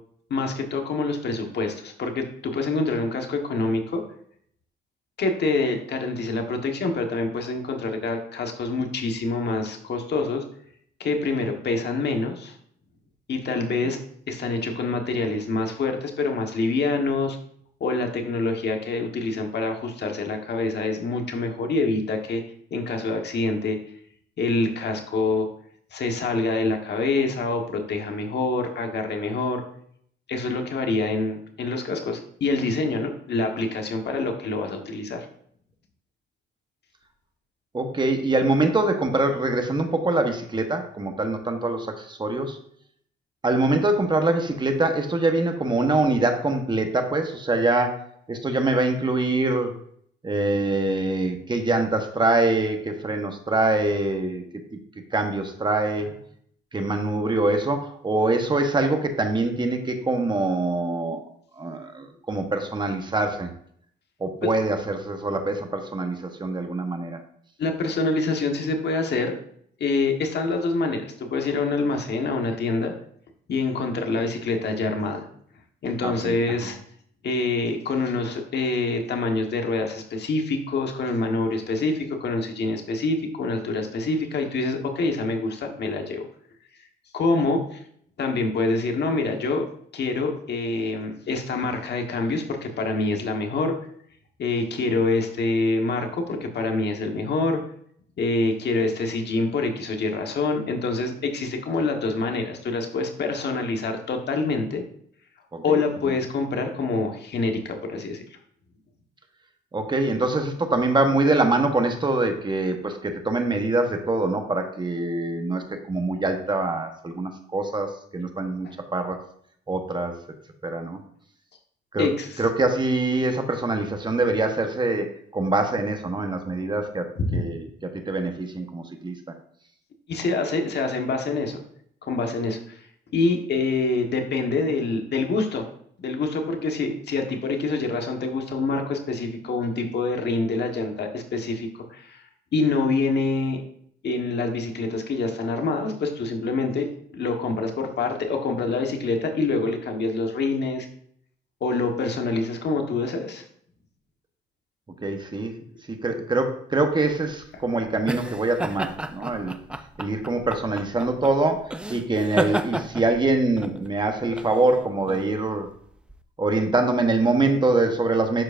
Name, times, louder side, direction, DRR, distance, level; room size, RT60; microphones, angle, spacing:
voice 1, 0.3-4.0 5.2-10.4 11.0-12.6 13.3-14.0 14.3-17.4 17.8-22.4 22.7-23.8 24.4-25.5 25.9-29.6 30.3-35.2 64.4-64.5 67.6-69.4 69.8-72.9 73.5-75.3 75.8-76.8 77.2-86.2 87.1-87.8 88.2-89.7 89.9-93.7 94.4-97.6 98.2-104.8 105.6-108.2 122.0-122.4 127.1-127.4 130.1-131.6 132.0-132.6 133.1-135.6 136.0-142.2 142.5-143.6 144.0-146.9 147.1-150.9 151.6-153.4 157.8-157.9, left 3 dB, 60° left, 4 dB, 1.4 m, -26 dB
voice 2, 37.7-42.6 43.4-49.7 50.2-54.4 55.1-56.1 56.7-61.2 61.6-63.5 64.2-67.2 76.0-76.7 105.5-105.8 106.1-106.2 109.7-119.2 119.7-120.2 120.6-121.0 121.9-122.1 122.4-127.1 127.3-127.7 128.1-129.1 155.0-155.6 155.9-159.6 160.0-165.7 166.4-168.4, right 2 dB, 25° right, 5 dB, 1.1 m, -24 dB
sound 1, 157.0-166.2, right 1 dB, 5° right, 0.5 m, -33 dB
11.5 x 4.8 x 2.6 m, 0.64 s
cardioid pair, 90°, 20 cm